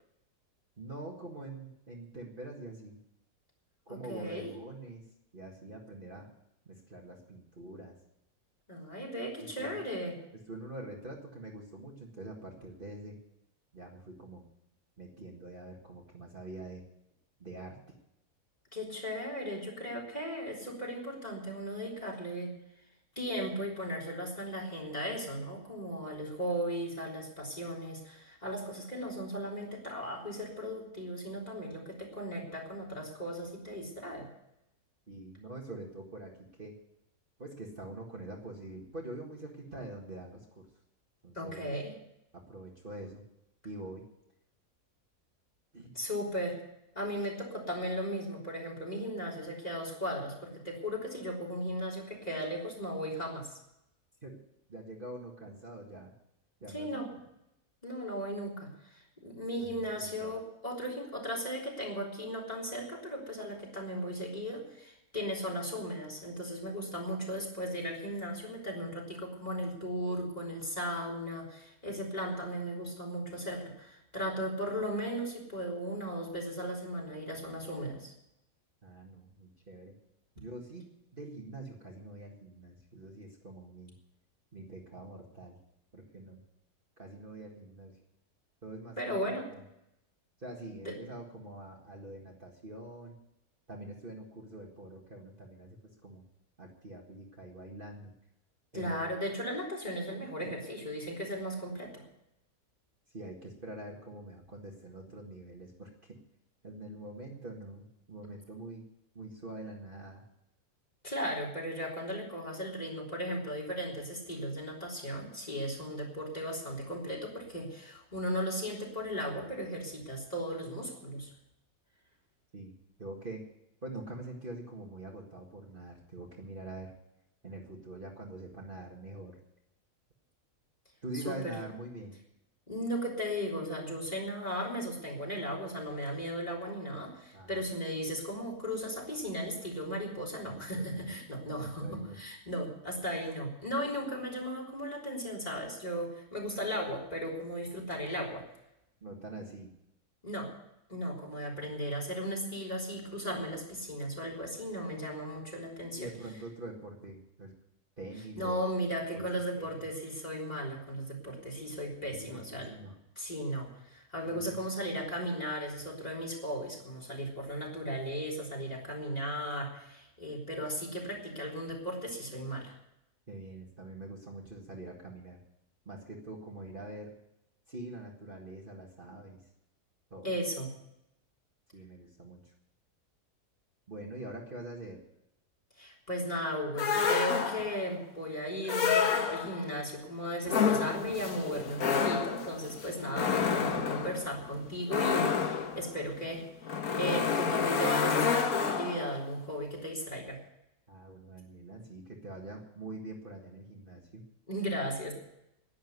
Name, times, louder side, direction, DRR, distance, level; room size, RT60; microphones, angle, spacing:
voice 1, 0.8-3.0 3.9-5.0 5.3-6.3 6.7-8.0 9.4-9.8 10.5-13.2 13.7-14.5 15.0-16.8 17.4-17.8 35.1-36.3 36.6-36.7 37.4-40.7 41.2-41.7 42.3-43.2 43.6-44.0 45.7-46.0 54.2-54.4 54.7-56.1 56.6-57.2 59.6-60.3 78.8-79.9 80.4-80.9 81.1-83.9 84.5-85.6 85.9-86.4 87.0-87.9 88.6-89.0 89.2-89.4 90.4-93.2 93.7-96.2 96.6-98.1 98.7-99.1 100.4-100.6 103.1-106.2 106.6-108.8 109.2-110.2 122.5-122.7 123.0-123.4 123.8-126.9 127.4-129.4 131.0-132.2 137.3-137.6 140.4-140.9 141.5-142.2 149.0-149.7 155.9-157.5 158.0-158.6 159.1-159.3 159.6-159.7 162.0-162.9 164.3-164.6 173.3-175.4 175.9-177.1 177.7-179.4 180.1-180.4 181.7-182.5 183.9-185.0 200.9-204.2, right 2 dB, 35° right, 0 dB, 2.0 m, -45 dB
voice 2, 3.9-4.5 8.7-10.2 18.7-22.5 23.2-34.3 41.4-41.9 45.9-46.6 47.0-53.6 56.6-57.1 57.8-78.1 89.0-89.5 90.8-90.9 98.7-102.0 111.0-121.3 131.2-131.5 132.7-148.4 150.2-150.5 150.9-156.1 158.4-162.7 163.2-172.7 180.2-180.7 185.8-200.4 204.5-205.1, equal, 25° left, -1 dB, 3.7 m, -36 dB
sound 1, 186.8-187.9 188.7-189.7 190.5-199.2, left 6 dB, 75° left, 1.6 m, -29 dB
11.5 x 10.5 x 9.5 m, 0.82 s
omnidirectional pair, 1.6 m